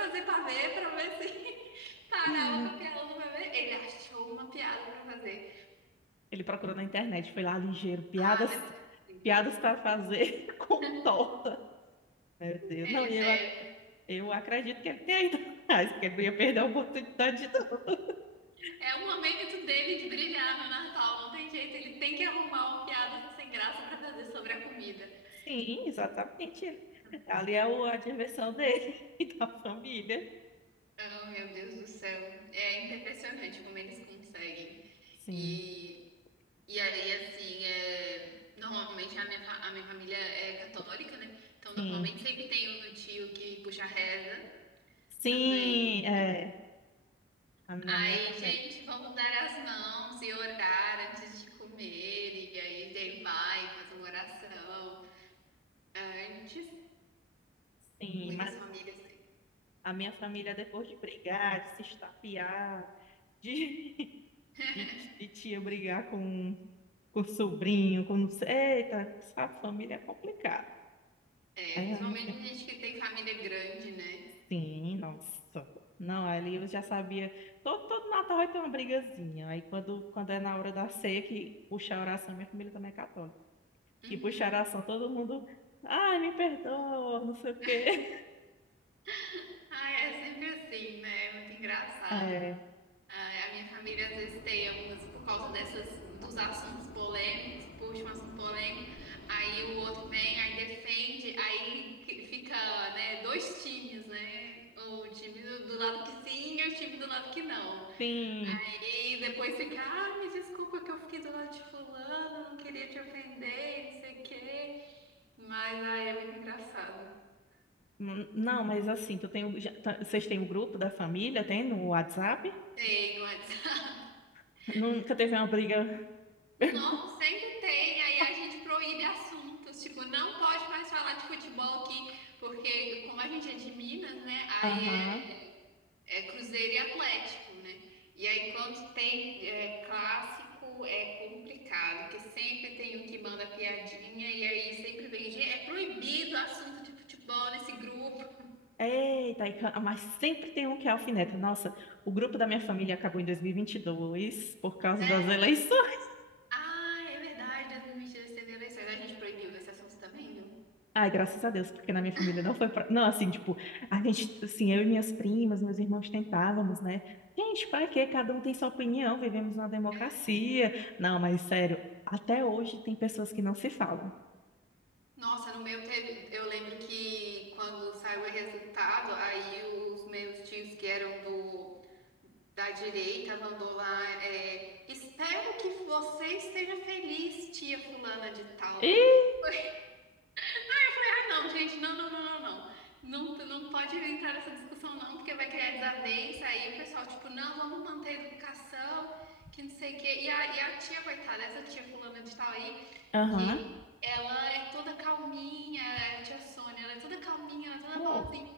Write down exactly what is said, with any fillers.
fazer pavê pra ver se parava uma piada do pavê. Ele achou uma piada pra fazer. Ele procurou na internet, foi lá ligeiro, piadas, ah, piadas pra fazer com torta. Meu Deus, não, eu, eu acredito que ele tem ainda mais, porque ele não ia perder a oportunidade de tudo. É o momento dele de brilhar no Natal, não tem jeito, ele tem que arrumar uma piada sem graça pra fazer sobre a comida. Sim, exatamente. Ali é a diversão dele e da família. Oh, meu Deus do céu. É impressionante como eles conseguem. Sim. E, e aí, assim, é, normalmente a minha, a minha família é católica, né? Então, Sim. normalmente sempre tem um tio que puxa a reza. Sim, também. é. Aí, gente, vamos dar as mãos e orar antes de comer. E aí, ele vai, faz uma oração antes. Sim, mas famílias têm. A minha família, depois de brigar, de se estapear, de, de, de tia brigar com, com o sobrinho, com... Eita, essa família é complicada. É, é, principalmente a gente que tem família grande, né? Sim, nossa. Não, ali eu já sabia, todo, todo Natal vai ter uma brigazinha. Aí quando, quando é na hora da ceia que puxa a oração, minha família também é católica. Que uhum. puxa a oração, todo mundo, ai, me perdoa, não sei o quê. Ah, é sempre assim, né? É muito engraçado. É. Ah, a minha família às vezes tem algumas, por causa dessas, dos assuntos polêmicos, puxa um assunto polêmico, aí o outro vem, aí defende, aí fica, né, dois times, né? O time do, do lado que sim e o time do lado que não. Sim. Aí depois fica, ah, me desculpa que eu fiquei do lado de fulano, não queria te ofender, não sei o quê. Mas ai, é muito engraçado. Não, mas assim, tu tem, já, vocês têm um grupo da família, tem no WhatsApp? Tem no WhatsApp. Nunca teve uma briga? Não, sempre tem. Aí a gente proíbe assuntos. Tipo, não pode mais falar de futebol aqui. Porque como a gente é de Minas, né, aí uhum. é, é Cruzeiro e Atlético, né? E aí quando tem é, clássico é complicado, porque sempre tem um que manda piadinha e aí sempre vem, é proibido assunto de futebol nesse grupo. Eita, mas sempre tem um que é alfineta. Nossa, o grupo da minha família acabou em dois mil e vinte e dois por causa é. das eleições. Ah, é verdade, dois mil e vinte e dois teve eleições, a gente proibiu esse assunto também, viu? Ai, graças a Deus, porque na minha família não foi pra... Não, assim, tipo, a gente, assim, eu e minhas primas, meus irmãos tentávamos, né? Gente, pra quê? Cada um tem sua opinião, vivemos numa democracia. Não, mas sério, até hoje tem pessoas que não se falam. Nossa, no meu teve... Eu lembro que quando saiu o resultado, aí os meus tios que eram do... da direita mandou lá, é... espero que você esteja feliz, tia fulana de tal. E... Aí eu falei, ah não, gente, não, não, não, não, não. Não, não pode entrar nessa discussão não, porque vai criar desavença. Aí o pessoal, tipo, não, vamos manter a educação, que não sei o quê. E a, e a tia, coitada, essa tia fulana de tal aí, uhum. que ela é toda calminha, a tia Sônia, ela é toda calminha, ela é toda boazinha.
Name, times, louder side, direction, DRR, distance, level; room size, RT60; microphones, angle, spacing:
voice 1, 0.0-5.6 8.2-8.6 9.1-9.4 10.8-10.9 12.6-13.5 18.6-25.5 27.0-27.1 31.0-36.0 36.7-44.4 45.3-45.8 47.9-55.3 55.9-56.6 58.2-58.9 64.5-65.1 71.6-74.2 84.0-84.5 87.6-87.8 89.1-92.4 93.1-97.5 97.8-115.0 115.4-117.1 122.8-124.0 124.6-124.8 126.6-135.5 136.1-148.3 155.0-155.3 156.5-160.5 162.2-162.4 169.9-170.6 175.2-181.7 182.6-184.6 184.9-188.8 189.4-189.7 190.4-203.1 203.4-203.6 204.0-208.4, right 3 dB, 70° right, 1 dB, 5.4 m, -37 dB
voice 2, 2.3-2.7 6.3-8.5 9.2-10.4 10.7-11.6 12.4-13.4 14.1-18.0 18.6-18.7 25.5-26.8 27.3-30.2 35.3-35.6 41.8-42.1 45.2-46.5 47.7-48.2 48.4-48.5 58.0-58.5 59.8-62.9 63.4-63.9 64.8-64.9 65.2-66.6 67.1-69.1 69.4-70.0 70.2-70.6 71.8-72.5 74.5-75.2 75.5-75.6 76.0-83.3 84.1-85.4 85.8-88.2 92.1-92.6 108.0-108.6 118.0-122.5 124.7-126.0 126.6-126.8 134.6-135.2 148.8-156.0 160.9-167.0 167.4-171.8 172.1-174.1 188.8-189.3 203.1-203.6 207.9-208.2, left 2 dB, 40° left, 8 dB, 1.4 m, -32 dB
sound 1, 93.9-100.7, left 1 dB, 75° left, 2.4 m, -50 dB
23.5 x 19.0 x 8.8 m, 1.2 s
head